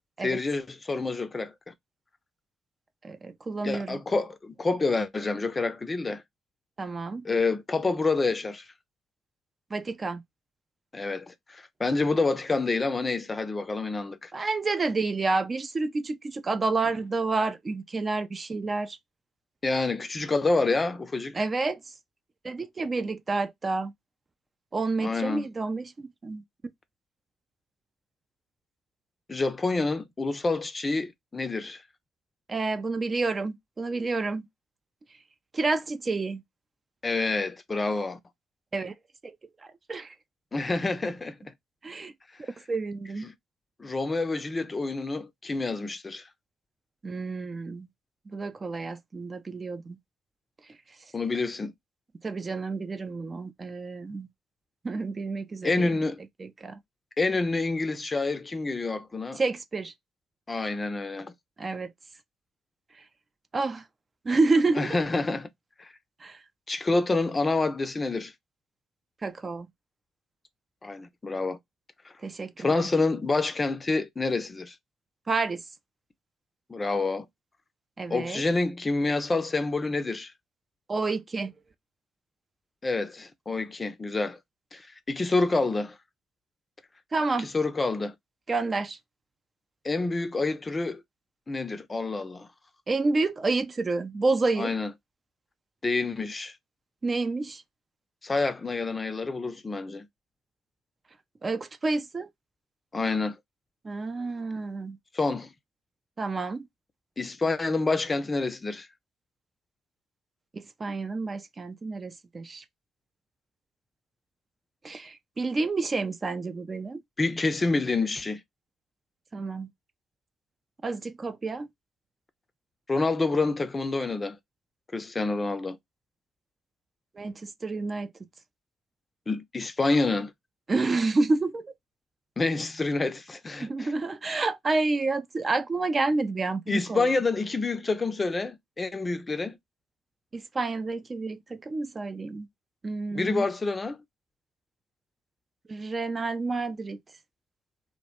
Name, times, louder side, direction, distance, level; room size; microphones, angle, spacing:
voice 1, 0.2-1.7 3.6-6.2 7.2-8.7 10.9-14.3 19.6-21.4 25.0-25.4 29.3-31.8 37.0-38.2 40.5-41.4 43.2-43.3 43.8-46.3 51.1-51.7 55.6-56.2 57.2-59.4 60.5-61.3 64.7-65.5 65.8-65.9 66.7-68.3 70.8-71.6 72.6-74.7 76.7-77.3 78.1-80.3 82.8-84.4 84.7-86.0 87.4-88.1 89.8-91.0 91.5-92.5 94.6-94.9 95.8-96.5 98.2-100.1 102.9-103.4 105.1-105.5 107.2-108.9 117.2-118.4 122.9-124.4 124.9-125.8 129.3-130.3 132.4-133.9 136.7-139.6 143.1-144.0, left 3 dB, 30° left, 0.4 m, -28 dB
voice 2, 3.0-4.0 6.8-7.3 9.7-10.2 14.3-19.0 21.3-21.8 22.4-23.9 24.7-26.4 32.5-34.5 35.5-36.4 38.7-38.9 39.2-39.3 39.9-40.1 41.8-42.1 42.7-43.3 47.0-47.9 48.3-50.0 52.2-54.3 54.8-55.9 56.4-56.8 59.4-59.9 61.6-61.9 63.5-63.8 64.3-65.0 66.2-66.4 69.2-69.7 72.2-72.9 75.3-75.6 78.0-78.4 80.9-81.5 87.1-87.5 88.5-89.0 92.9-94.7 97.0-97.6 101.4-102.3 103.8-105.0 106.2-106.7 110.5-112.6 114.8-117.0 119.3-119.7 120.8-121.7 127.2-128.1 130.7-131.7 133.6-137.0 140.3-142.5 142.8-143.5 145.7-147.0, right 3 dB, 35° right, 0.4 m, -29 dB
2.2 x 2.0 x 2.8 m
hypercardioid pair, 55°, 0 cm